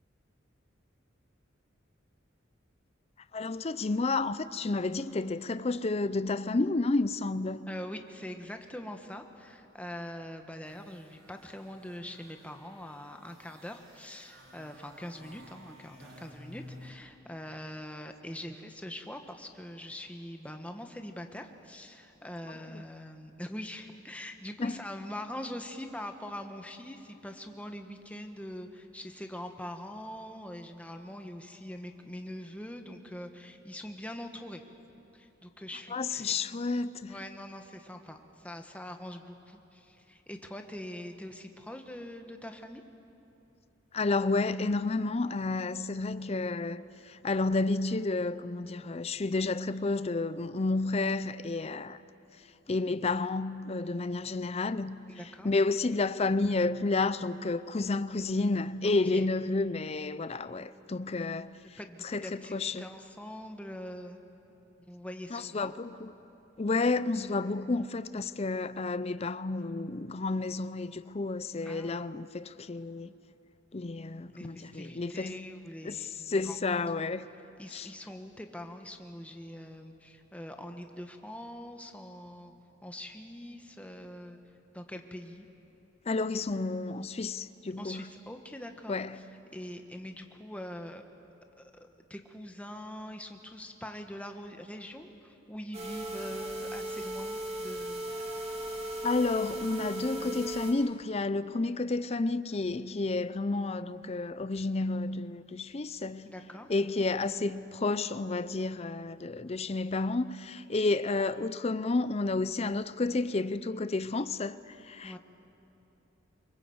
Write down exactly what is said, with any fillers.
Alors toi, dis-moi, en fait, tu m'avais dit que tu étais très proche de, de ta famille, non, il me semble. Euh, oui, c'est exactement ça. Euh, bah d'ailleurs, je vis pas très loin de chez mes parents, à un quart d'heure, euh, enfin quinze minutes, hein, un quart d'heure, quinze minutes. Euh, et j'ai fait ce choix parce que je suis bah, maman célibataire. Oh. Euh, oui, du coup, ça m'arrange aussi par rapport à mon fils. Il passe souvent les week-ends euh, chez ses grands-parents. Et généralement, il y a aussi euh, mes, mes neveux, donc euh, ils sont bien entourés. Donc, euh, je suis Ah, c'est très... chouette. Ouais, non, non, c'est sympa. Ça, ça arrange beaucoup. Et toi, t'es, t'es aussi proche de, de ta famille? Alors ouais, énormément. Euh, c'est vrai que, alors d'habitude, euh, comment dire, euh, je suis déjà très proche de mon, mon frère et, euh, et mes parents euh, de manière générale, D'accord. mais aussi de la famille euh, plus large, donc euh, cousins, cousines et les Ok. neveux, mais voilà, ouais. Donc euh, Vous faites beaucoup très très proche. d'activités ensemble, euh, vous vous voyez On se voit souvent? beaucoup. Ouais, on se voit beaucoup en fait parce que euh, mes parents ont une grande maison et du coup euh, c'est là Ah, où on fait toutes les les euh, les comment dire les, les fêtes. festivités ou les, C'est les ça, rencontres. ouais. Ils, ils sont où tes parents? Ils sont logés euh, euh, en Île-de-France, en, en Suisse, euh, dans quel pays? Alors ils sont en Suisse du En coup. Suisse. Ok, d'accord. Ouais. Et, et mais du coup, euh, tes cousins, ils sont tous pareils de la re- région ou ils vivent euh, assez loin de... Alors on a deux côtés de famille. Donc il y a le premier côté de famille qui qui est vraiment euh, donc euh, originaire euh, de, de Suisse D'accord. et qui est assez proche, on va dire, euh, de, de chez mes parents. Et euh, autrement, on a aussi un autre côté qui est plutôt côté France. Ouais.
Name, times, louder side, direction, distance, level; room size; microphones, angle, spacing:
voice 1, 3.3-7.6 22.7-22.8 24.6-24.8 35.9-37.2 43.9-52.0 52.7-55.0 55.4-61.5 62.1-62.9 65.3-66.1 66.6-73.1 73.7-75.5 75.8-77.2 77.7-77.9 86.1-88.1 88.9-89.2 99.0-106.3 106.7-115.2, left 3 dB, 30° left, 0.5 m, -31 dB
voice 2, 7.7-34.6 35.1-36.3 37.1-42.8 55.1-55.5 58.8-59.3 61.2-61.3 61.6-64.2 64.9-65.7 71.6-72.1 74.3-76.8 77.6-82.5 82.8-84.4 84.7-85.5 87.8-91.0 91.6-98.1 106.2-106.7 115.0-115.2, left 1 dB, 5° left, 1.2 m, -43 dB
sound 1, 10.6-16.9, left 1 dB, 85° right, 4.8 m, -53 dB
sound 2, 95.7-100.7, right 1 dB, 30° right, 3.4 m, -37 dB
25.0 x 23.0 x 7.9 m
head